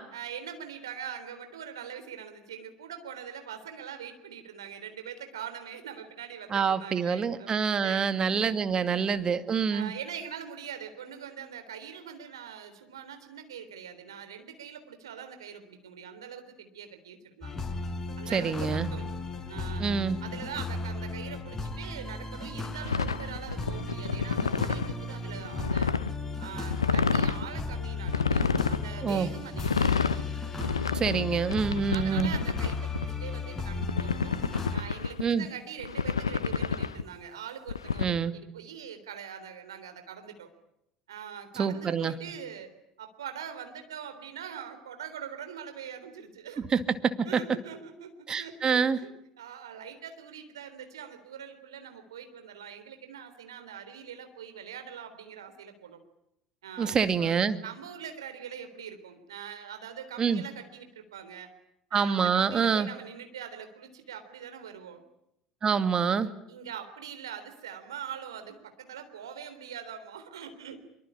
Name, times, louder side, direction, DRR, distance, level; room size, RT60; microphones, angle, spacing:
voice 1, 0.1-8.1 8.7-9.2 9.7-17.6 18.2-19.1 19.5-19.9 20.2-25.9 26.4-30.2 31.6-34.4 34.7-40.5 41.1-42.7 43.0-46.6 47.3-56.0 56.6-61.5 61.9-65.0 66.5-70.8, right 8 dB, 75° right, 7 dB, 3.6 m, -43 dB
voice 2, 6.5-9.9 18.3-18.9 19.8-20.2 29.0-29.3 30.9-32.3 35.2-35.5 38.0-38.3 41.6-42.2 46.7-46.8 47.2-47.4 48.3-49.0 56.8-57.6 60.2-60.4 61.9-62.9 65.6-66.3, right 6 dB, 30° right, 10 dB, 2.1 m, -26 dB
sound 1, 17.4-34.8, left 3 dB, 15° left, 5.8 m, -35 dB
sound 2, 22.9-24.9 25.4-26.1 26.7-27.5 28.1-28.9 29.5-30.2 30.6-33.1 33.8-35.2 35.8-37.0 37.7-38.0, left 5 dB, 85° left, 1.0 m, -29 dB
24.5 x 23.5 x 10.0 m, 0.79 s
figure-of-eight pair, 65°, 2 cm